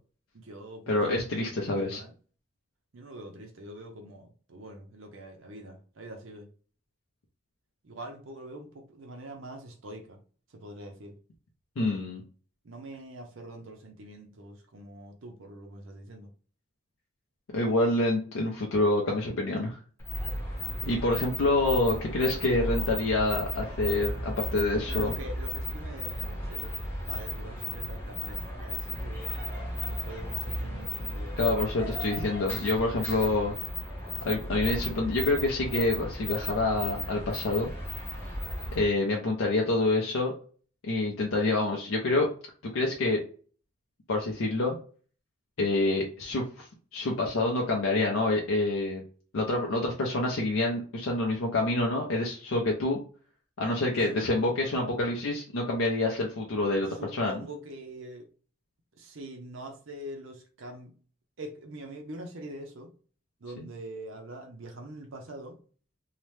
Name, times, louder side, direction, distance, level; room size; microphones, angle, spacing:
voice 1, 0.3-2.1 2.9-6.5 7.8-10.2 10.6-11.1 12.6-16.3 20.8-21.2 22.3-22.5 24.9-26.7 27.1-29.3 29.8-32.5 33.0-33.3 34.1-34.9 54.1-54.2 56.8-58.2 59.0-60.9 61.4-62.9 63.4-65.6, right 1 dB, 75° right, 0.6 m, -44 dB
voice 2, 0.9-2.0 11.8-12.2 17.5-19.8 20.9-25.1 31.4-33.5 34.2-37.7 38.7-40.3 40.9-42.3 42.6-43.2 44.1-44.8 45.6-49.0 49.3-53.0 53.6-57.4 63.6-63.7, left 2 dB, 90° left, 0.6 m, -27 dB
sound 1, 20.0-38.9, left 1 dB, 15° left, 0.8 m, -35 dB
2.8 x 2.1 x 3.2 m
head